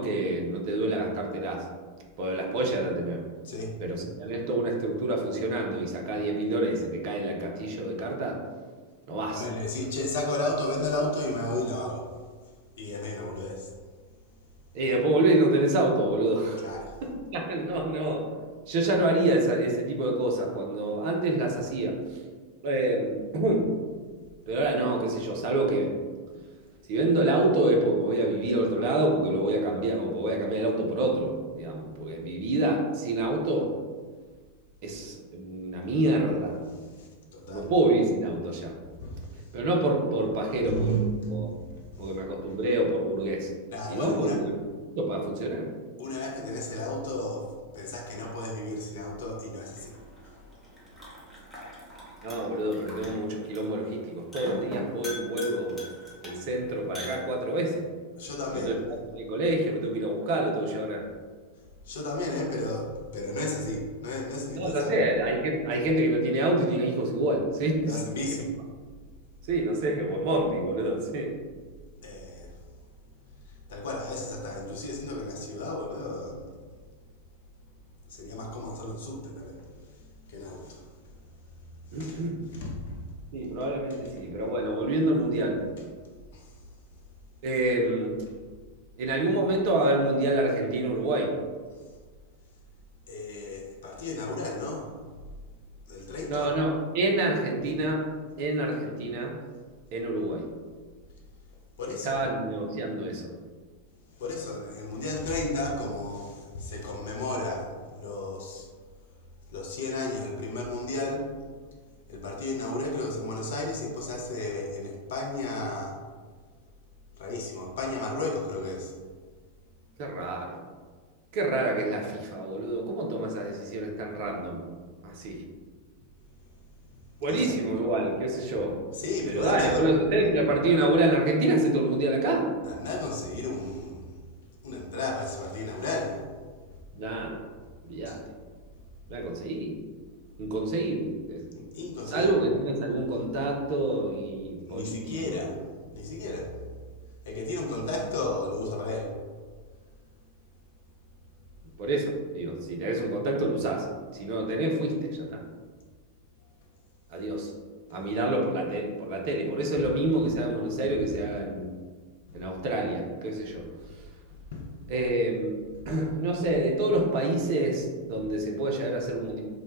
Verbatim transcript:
que no te duele gastártelas, porque las podés llegar a tener. Sí. Pero si tenés toda una estructura funcionando y sacás diez mil dólares y se te cae el castillo de cartas, no vas. Sí, le decís, che, saco el auto, vendo el auto y me voy y lo hago. Y es negro, volvés. Y después volvés y no tenés auto, boludo. Claro. no, no. Yo ya no haría esa, ese tipo de cosas cuando antes las hacía. Eh, pero ahora no, qué sé yo, salvo que si vendo el auto es porque voy a vivir a otro lado, porque lo voy a cambiar, o voy a cambiar el auto por otro, digamos, porque mi vida sin auto es una mierda. No puedo vivir sin auto ya. Pero no por, por pajero, por, porque me acostumbré o por burgués, nah, sino por esto para funcionar. Una vez que tenés el auto, pensás que no podés vivir sin auto y no es así. No, boludo, porque tengo muchos quilombos logísticos. Todos los días vuelvo del centro para acá cuatro veces. Yo también. En el colegio, me tengo que ir a buscar, lo tengo que llevar a... Yo también, ¿eh? Pero, pero no es así. No es, no es así. No, no sé, hay gente, hay gente que no tiene auto y tiene hijos igual, ¿sí? No es bici. Sí, no sé, como Monty, boludo, sí. Eh, tal cual, a veces hasta inclusive siento que en la ciudad, boludo, sería más cómodo hacerlo en subte que en auto. Sí, probablemente sí, pero bueno, volviendo al mundial. Eh, en algún momento va a haber mundial Argentina-Uruguay. Eh, partido inaugural, ¿no? Del treinta. No, no, en Argentina, en Argentina, en Uruguay. Por eso, estaban negociando eso. Por eso, en el mundial treinta, como se conmemora los, los cien años del primer mundial, el partido inaugural creo que es en Buenos Aires y después se hace en España, rarísimo, España-Marruecos creo que es. Qué raro. Qué rara que es la FIFA, boludo. ¿Cómo toma esas decisiones tan random? Así. Buenísimo igual, qué sé yo. Sí, pero dale, boludo, tenés que el partido inaugural en Argentina hace todo el mundial acá. Andá a conseguir un, una entrada para ese partido inaugural. Ya, ya. La conseguí. Inconseguible. Salvo que tengas algún contacto y... Ni siquiera, ni siquiera. El que tiene un contacto lo usa para él. Por eso, digo, si tenés un contacto lo usás. Si no lo tenés, fuiste, ya está. Adiós. A mirarlo por la, te por la tele. Por eso es lo mismo que se haga en Buenos Aires que se haga en, en Australia, qué sé yo. Eh, no sé, de todos los países donde se puede llegar a hacer un mundial.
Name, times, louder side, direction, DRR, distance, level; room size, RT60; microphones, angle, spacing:
voice 1, 0.0-1.7 2.2-3.2 3.8-8.4 9.1-9.5 14.7-16.7 17.0-22.2 22.6-23.7 24.5-25.9 26.9-33.8 34.8-36.6 37.5-38.7 39.3-41.0 41.3-41.5 42.0-43.5 43.9-44.5 44.9-45.7 52.2-55.8 56.2-57.9 58.5-58.8 59.1-61.1 62.2-62.5 64.5-68.0 69.5-71.3 81.9-82.4 83.3-85.6 87.4-88.2 89.0-91.3 96.3-98.1 98.4-99.4 99.9-100.5 102.0-103.3 120.0-120.6 121.3-124.7 125.0-125.4 127.2-128.8 129.3-132.5 136.9-137.4 137.8-138.2 139.1-139.7 140.4-141.4 142.1-145.5 147.8-147.9 151.8-153.9 154.1-155.4 157.1-157.5 157.9-161.7 162.3-164.0 164.9-165.5 165.9-169.4, right 1 dB, 50° right, 0 dB, 0.4 m, -27 dB
voice 2, 3.4-3.8 9.3-12.1 12.8-13.7 16.6-17.0 36.7-37.7 39.0-39.3 40.6-41.2 41.5-42.1 43.7-44.4 46.0-50.0 58.2-58.8 61.8-65.0 67.8-68.5 72.0-72.6 73.4-76.6 78.1-80.9 81.9-82.2 82.5-83.0 86.3-86.6 93.1-94.9 95.9-96.5 101.8-102.2 104.2-108.7 109.5-111.3 112.1-116.0 117.2-118.9 127.3-127.5 128.9-129.8 132.7-134.2 134.6-136.2 138.1-138.2 141.5-142.3 144.7-145.6 145.9-146.5 147.2-149.2 157.9-158.0 164.5-164.7, left 2 dB, 60° left, 0 dB, 0.4 m, -33 dB
sound 1, 49.7-57.7, left 1 dB, 5° left, 0.7 m, -42 dB
2.1 x 2.0 x 3.0 m, 1.5 s
figure-of-eight pair, 90°, 0 cm